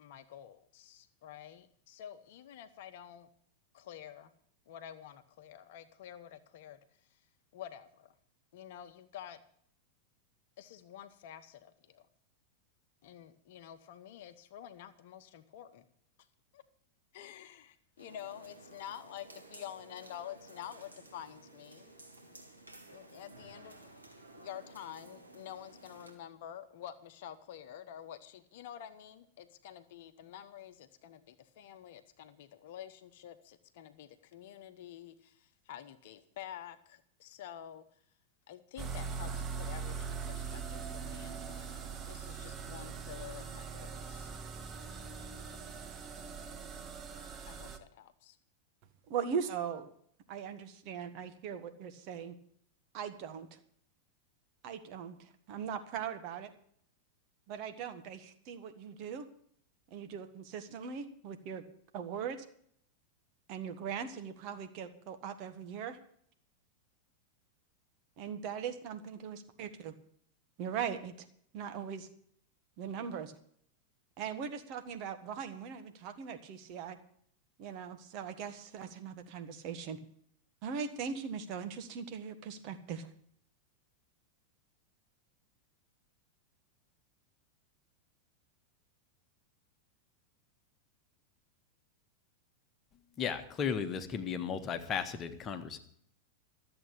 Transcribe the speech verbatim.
my goals, right? So even if I don't clear what I want to clear, I clear what I cleared, whatever. You know, you've got, this is one facet of you. And, you know, for me, it's really not the most important. You know, it's not like the be-all and end-all. It's not what defines me. At the end of your time, no one's going to remember what Michelle cleared or what she, you know what I mean? It's going to be the memories. It's going to be the family. It's going to be the relationships. It's going to be the community, how you gave back. So I think that helps put everything in perspective. This is just one filler. I hope that helps. Well, you. Oh, I understand. I hear what you're saying. I don't. I don't. I'm not proud about it, but I don't. I see what you do, and you do it consistently with your awards and your grants, and you probably get, go up every year. And that is something to aspire to. You're right. It's not always the numbers. And we're just talking about volume. We're not even talking about G C I, you know, so I guess that's another conversation. All right. Thank you, Michelle. Interesting to hear your perspective. Yeah, clearly this can be a multifaceted conversation.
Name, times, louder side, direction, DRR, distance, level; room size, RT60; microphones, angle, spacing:
voice 1, 0.0-3.3 3.7-4.3 4.7-6.8 7.1-7.2 7.5-8.1 8.5-9.4 10.6-12.1 13.0-15.8 16.5-16.6 17.1-21.9 22.9-23.9 24.3-37.8 38.5-41.7 42.1-44.3 47.5-48.4, left 10 dB, 50° left, 10 dB, 1.1 m, -49 dB
sound 1, 18.0-26.1, right 2 dB, 80° right, 2.4 m, -55 dB
sound 2, 38.8-47.8, right 6 dB, 25° right, 1.4 m, -41 dB
voice 2, 49.1-49.9 50.3-52.3 52.9-53.6 54.6-56.5 57.5-59.2 59.9-61.6 61.9-62.4 63.5-66.0 68.2-69.9 70.6-71.3 71.5-72.1 72.8-73.3 74.2-77.0 77.6-80.0 80.6-83.1, right 7 dB, 40° right, 8 dB, 1.6 m, -40 dB
voice 3, 93.2-95.8, left 7 dB, 30° left, 7 dB, 1.6 m, -35 dB
13.5 x 7.9 x 8.6 m, 0.65 s
figure-of-eight pair, 90°, 0 cm